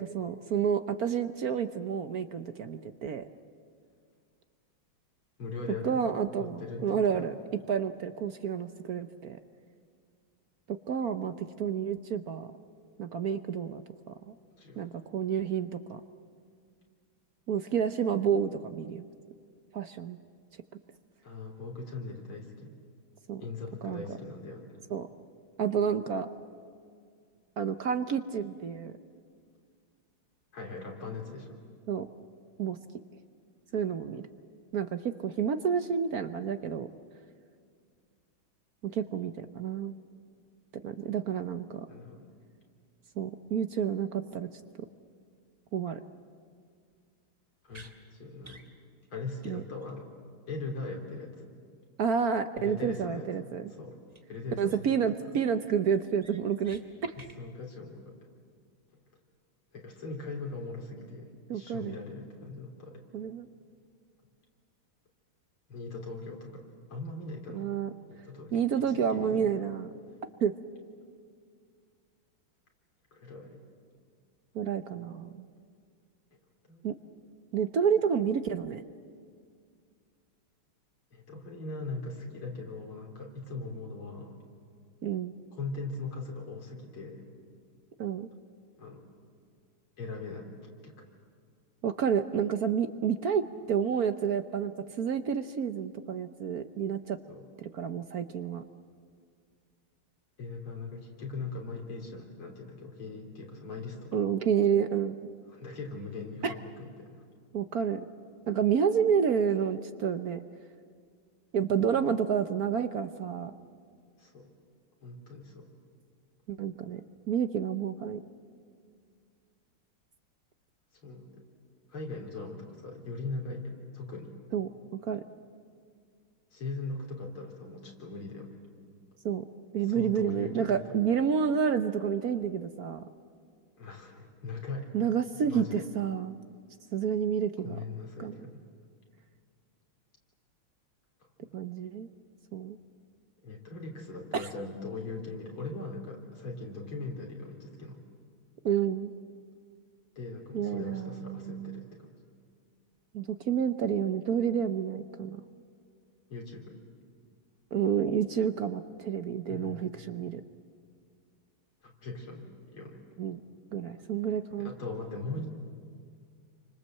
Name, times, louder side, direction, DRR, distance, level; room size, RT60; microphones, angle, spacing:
voice 1, 0.0-3.2 5.8-7.3 7.7-9.4 10.7-12.5 13.0-13.8 14.1-14.3 14.8-16.0 17.5-19.0 19.7-20.2 23.3-23.4 23.8-24.0 24.9-25.1 25.6-26.3 27.6-28.9 31.9-32.1 32.6-32.8 33.7-34.2 34.7-36.9 38.8-40.0 40.7-41.9 43.2-44.5 45.7-46.0 49.4-49.6 52.0-53.7 54.6-57.1 61.5-62.0 63.1-63.5 67.5-67.9 68.5-69.9 70.4-70.5 74.5-75.5 76.8-76.9 77.5-78.8 85.0-85.3 88.0-88.3 91.8-97.2 97.6-98.6 104.1-105.2 106.4-106.5 107.5-108.0 108.5-110.4 111.5-113.5 116.5-117.0 117.3-118.2 124.5-124.7 125.0-125.2 129.2-129.4 129.7-133.0 134.9-136.4 136.9-137.8 138.2-138.4 141.5-142.1 142.5-142.8 144.3-144.5 148.6-149.1 150.5-151.8 153.1-155.4 157.7-160.4 163.2-163.4 163.7-164.7, right 7 dB, 55° right, 10 dB, 1.1 m, -29 dB
voice 2, 5.4-6.1 6.4-7.3 14.6-14.9 21.2-22.7 23.4-24.8 30.5-31.6 41.9-42.3 47.6-48.7 49.1-50.1 50.5-51.5 52.6-53.5 53.8-54.0 54.3-55.3 57.2-58.2 59.7-63.0 65.7-67.8 68.1-69.6 73.1-73.6 76.7-76.9 81.1-84.4 85.5-87.3 88.8-89.0 90.0-91.0 97.3-97.5 100.4-104.2 105.5-107.2 112.0-112.1 114.2-114.5 115.0-115.7 121.0-121.4 121.9-124.4 126.5-128.5 129.8-131.0 133.8-134.9 135.4-135.9 137.6-138.6 143.4-148.0 150.2-152.1 156.3-156.8 159.5-159.8 161.8-163.0 164.6-165.6, left 3 dB, 90° left, 1 dB, 4.6 m, -40 dB
sound 1, 47.7-47.9 48.4-48.7 49.0-49.1 49.4-49.5 49.8-49.9 54.1-54.2 54.7-55.1 55.4-55.5 55.9-56.8 57.1-57.4, right 2 dB, 20° right, 1.7 m, -52 dB
29.0 x 25.0 x 7.6 m, 2.1 s
omnidirectional pair, 2.2 m